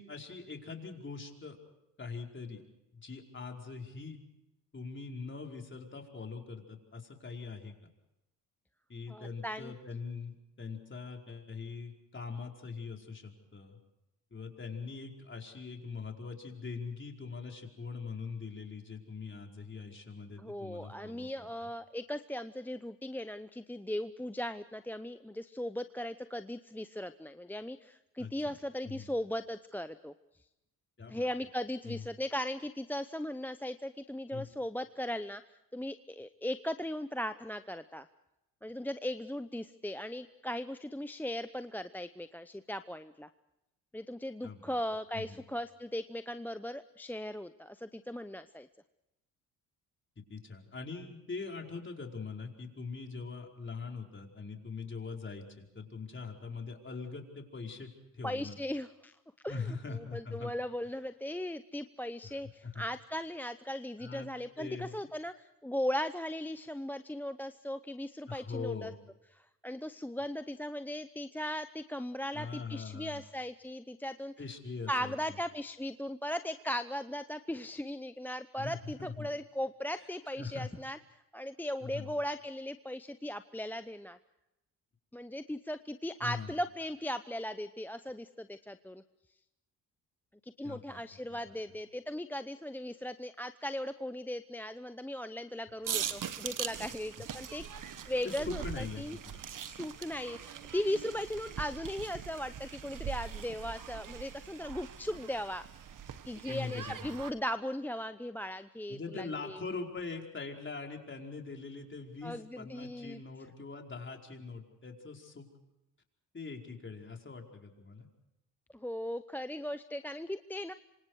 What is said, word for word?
अशी एखादी गोष्ट काहीतरी जी आजही तुम्ही न विसरता फॉलो करतात, असं काही आहे का? की अ, त्यांचं त्यां त्यां त्यांचा काही कामाचंही असू शकतं किंवा त्यांनी एक अशी एक महत्त्वाची देणगी तुम्हाला शिकवण म्हणून दिलेली, जे तुम्ही आजही आयुष्यामध्ये ते हो. तुम्हाला फॉलो आम्ही करतात? अ, एकच ते आमचं जे रूटीन आहे ना, आमची ती देवपूजा आहेत ना, ती आम्ही म्हणजे सोबत करायचं कधीच विसरत नाही. म्हणजे आम्ही कितीही अच्छा. असलं तरी हं, ती हं. सोबतच करतो. क्या हे बात आम्ही है! कधीच हं, विसरत हं. नाही. कारण की तिचं असं म्हणणं असायचं, की तुम्ही जेव्हा हं. सोबत कराल ना, तुम्ही ए एकत्र येऊन प्रार्थना करता. म्हणजे तुमच्यात एकजूट दिसते आणि काही गोष्टी तुम्ही शेअर पण करता एकमेकांशी त्या पॉइंटला. म्हणजे तुमचे क्या दुःख, बात है! हं, काही हं. सुख असतील ते एकमेकांबरोबर शेअर होतं, असं तिचं म्हणणं असायचं. किती छान! आणि ते आठवतं का तुम्हाला, की तुम्ही जेव्हा लहान होतात आणि तुम्ही जेव्हा जायचे, तर तुमच्या हातामध्ये अलगद ते पैसे ठेवणं. पैसे मी पण तुम्हाला बोलणार होते, ते पैसे आजकाल नाही, आजकाल डिजिटल हां, झाले. पण ते ते कसं होतं ना, गोळा झालेली शंभरची नोट असो की वीस रुपयाची हो. नोट असो आणि तो सुगंध तिचा म्हणजे तिच्या ती कंबराला ती हां, पिशवी हां. असायची. तिच्यातून पिशवी असायची. कागदाच्या पिशवीतून परत एक कागदाचा पिशवी निघणार. परत तिथं कुठेतरी कोपऱ्यात ते पैसे असणार आणि ते एवढे गोळा केलेले पैसे ती आपल्याला देणार. म्हणजे तिचं किती हां. आतलं प्रेम ती आपल्याला देते असं दिसतं त्याच्यातून. किती क्या मोठे बात है! क्या आशीर्वाद बात है! देते. ते तर मी कधीच म्हणजे विसरत नाही. आजकाल एवढं कोणी देत नाही. आज म्हणतात मी ऑनलाईन तुला करून देतो. घे तुला काय घ्यायचं. पण ते एक ते वेगळंच सुख होतं, नाहीये की तिथे. सुख नाही. ती वीस रुपयाची नोट अजूनही असं वाटतं, की कोणीतरी आज द्यावं असं म्हणजे कसं म्हणतात ना गुपचूप द्यावा, की घे आणि अशी आपली मूठ दाबून घ्यावा. घे बाळा घे, म्हणजे ते तुला घे. लाखो रुपये एक साइडला आणि त्यांनी दिलेली ते वीस, पन्नास ची अगदीच. नोट किंवा दहा ची नोट, त्याचं सुख ते एकीकडे, असं वाटतं का तुम्हाला? हो, खरी गोष्ट आहे. कारण की ते ना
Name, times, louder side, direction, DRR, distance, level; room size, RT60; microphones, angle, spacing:
voice 1, 0.0-1.6 2.0-2.6 2.9-4.2 4.7-7.7 8.9-13.8 14.3-21.7 28.2-28.5 28.8-29.1 31.0-31.3 31.8-32.0 34.3-34.4 44.4-44.8 45.1-45.4 50.2-58.6 59.5-60.5 62.2-62.8 64.0-64.9 68.3-68.9 72.3-73.2 74.4-75.4 78.6-79.3 80.4-80.7 81.8-82.1 86.2-86.5 90.6-91.0 91.3-91.6 98.2-99.4 106.5-107.2 108.9-115.5 116.3-118.1, left 4 dB, 30° left, 1 dB, 5.0 m, -42 dB
voice 2, 9.1-9.7 20.4-30.1 31.1-35.4 35.7-38.1 38.6-43.3 43.9-48.7 58.2-59.1 59.4-59.6 59.9-68.9 69.3-74.3 74.9-81.0 81.3-84.2 85.1-89.0 90.4-99.2 99.6-105.7 106.2-109.6 112.2-113.2 118.7-120.7, left 1 dB, 5° left, 13 dB, 0.8 m, -38 dB
sound 1, 95.8-107.3, right 8 dB, 55° right, 1.8 m, -42 dB
26.5 x 25.5 x 4.8 m, 0.91 s
supercardioid pair, 60°, 39 cm